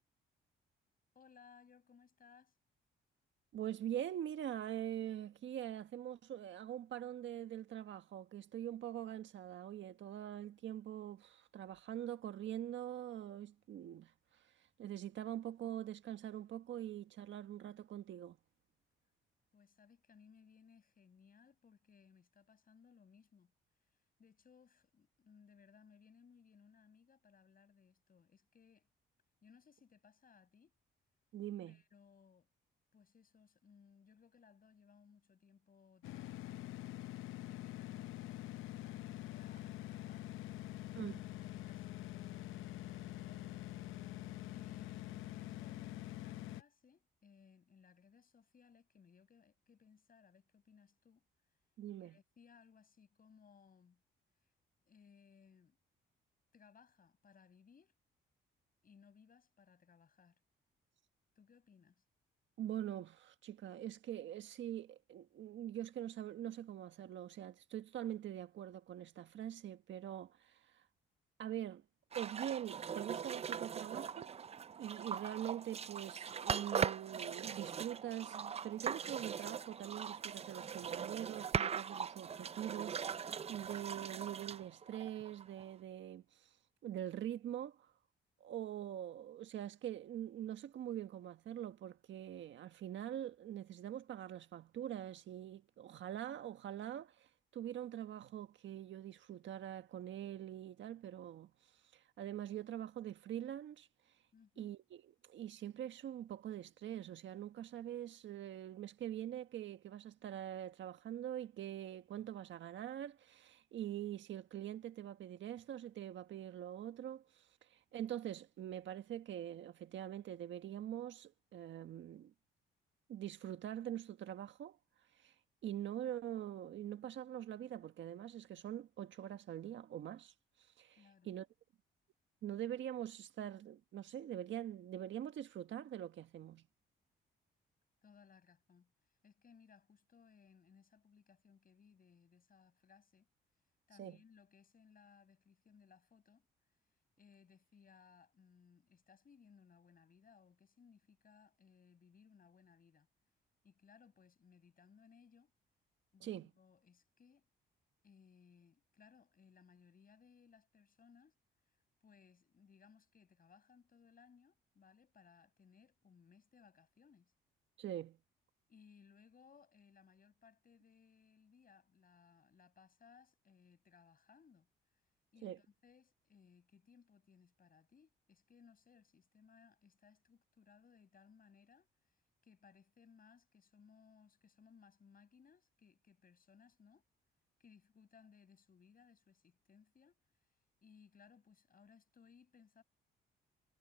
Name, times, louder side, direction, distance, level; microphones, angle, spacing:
voice 1, 1.1-2.6 19.5-23.5 24.2-28.9 29.4-30.8 31.7-32.5 32.9-37.0 37.4-40.7 41.2-43.7 44.5-51.3 52.0-54.0 54.8-55.8 56.5-57.9 58.8-60.4 61.4-62.0 104.3-104.7 131.0-131.3 138.0-143.3 143.9-146.5 147.2-153.1 153.6-155.5 156.1-157.5 158.0-161.3 162.0-167.3 168.7-174.7 175.3-181.9 182.4-187.0 187.6-190.2 190.8-192.8, left 6 dB, 45° left, 7.3 m, -64 dB
voice 2, 3.5-14.1 14.8-18.4 31.3-31.7 41.0-41.2 51.8-52.2 62.6-70.6 71.4-71.8 72.1-74.3 74.8-86.2 86.8-87.9 88.4-97.3 97.5-101.5 101.9-103.9 104.6-105.0 105.3-117.4 117.7-122.3 123.1-124.8 125.2-125.3 125.6-130.3 130.8-131.0 131.2-131.5 132.4-136.6 144.0-144.2 156.2-156.5 167.8-168.2 175.4-175.6, right 11 dB, 70° right, 1.5 m, -44 dB
sound 1, 36.0-46.6, left 15 dB, 85° left, 0.8 m, -46 dB
sound 2, 72.1-85.6, right 7 dB, 30° right, 0.5 m, -41 dB
cardioid pair, 90°, 20 cm